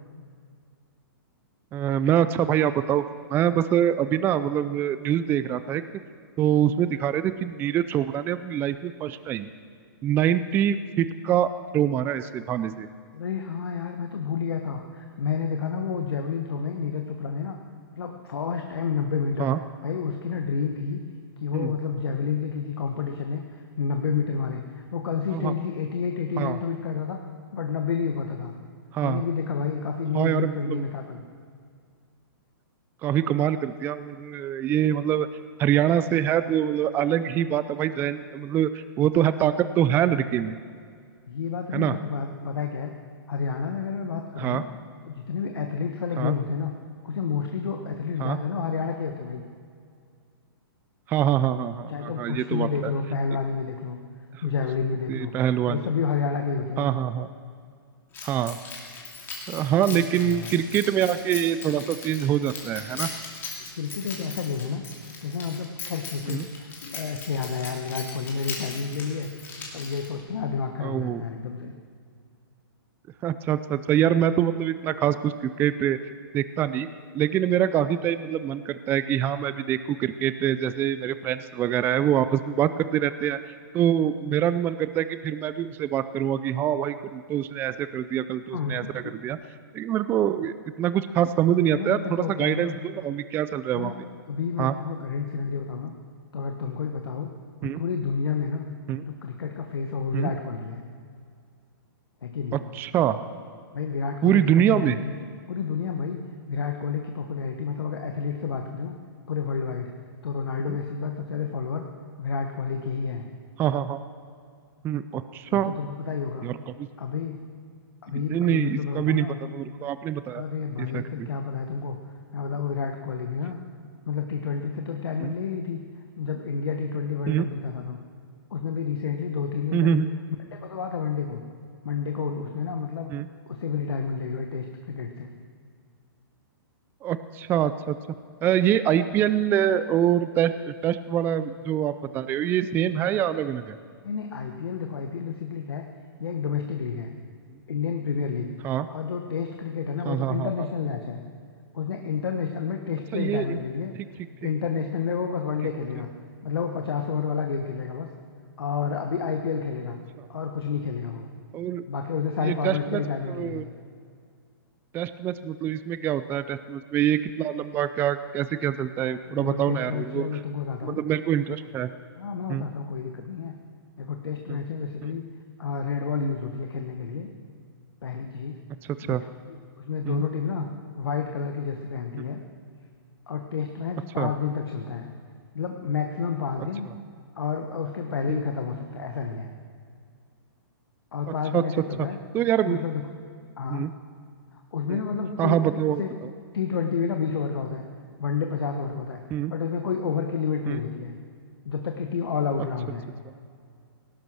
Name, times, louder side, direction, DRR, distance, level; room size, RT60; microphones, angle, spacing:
voice 1, 1.7-3.0 3.3-5.8 6.4-9.5 10.0-12.9 19.4-19.6 21.5-21.7 25.3-25.5 26.4-26.6 28.9-29.2 30.1-30.8 33.0-35.3 35.6-40.6 41.7-42.0 44.4-44.6 46.2-46.3 48.2-48.4 51.1-52.9 54.3-54.4 55.1-55.8 56.8-57.3 58.2-58.6 59.5-63.1 66.3-66.5 70.8-71.2 73.2-76.0 76.3-76.9 77.1-83.4 83.7-89.4 89.7-93.9 94.6-94.7 97.6-97.8 98.9-99.0 100.1-100.3 102.7-103.2 104.2-105.0 113.6-114.0 114.8-115.7 116.4-116.9 118.3-120.4 120.8-121.3 125.2-125.3 127.3-127.4 129.7-130.1 133.1-133.3 137.0-138.0 138.4-143.8 148.6-148.9 150.1-150.7 153.1-153.6 161.5-161.8 162.4-163.0 163.3-163.6 164.9-170.4 170.8-171.9 172.5-172.7 174.5-174.6 179.0-179.2 180.1-180.2 184.2-184.3 188.3-188.4 191.5-191.6 192.3-192.8 193.7-193.9 194.9-195.0 195.4-196.0 199.3-199.5 200.7-200.8, right 10 dB, 15° right, 13 dB, 0.4 m, -25 dB
voice 2, 13.1-17.6 18.0-19.5 19.8-21.0 21.4-27.2 27.5-28.5 29.0-31.2 41.3-42.9 43.3-44.7 45.0-46.7 47.0-49.4 51.9-54.0 54.4-55.3 55.7-56.9 59.9-60.6 62.9-63.0 63.8-64.8 65.2-69.3 69.7-71.7 88.5-89.1 91.7-92.8 93.7-94.0 94.3-95.9 96.3-97.3 97.6-98.6 99.0-100.8 102.2-102.6 103.7-105.1 105.5-109.0 109.3-109.9 110.2-111.8 112.2-113.3 115.5-116.5 117.0-117.5 118.0-119.4 120.3-122.0 122.3-123.6 124.1-125.8 126.2-128.0 128.5-130.0 130.5-131.4 131.8-133.1 133.5-135.3 144.0-145.8 146.2-147.1 147.7-148.5 148.9-151.2 151.7-153.9 154.4-156.1 156.4-158.1 158.6-160.0 160.3-161.3 161.9-163.6 169.3-171.0 172.1-173.6 174.0-175.2 175.6-177.3 178.0-178.6 179.0-179.1 179.8-180.7 180.9-182.4 183.3-185.1 185.5-186.9 187.3-189.5 191.1-192.2 192.6-193.0 193.6-193.9 194.5-195.6 196.0-196.1 196.5-197.8 198.2-199.2 199.5-201.1 201.6-203.1, left 6 dB, 85° left, 4 dB, 1.4 m, -30 dB
Keys jangling, 58.1-70.3, left 4 dB, 15° left, 2.7 m, -39 dB
18.0 x 11.5 x 6.2 m, 2.2 s
hypercardioid pair, 145°, 13 cm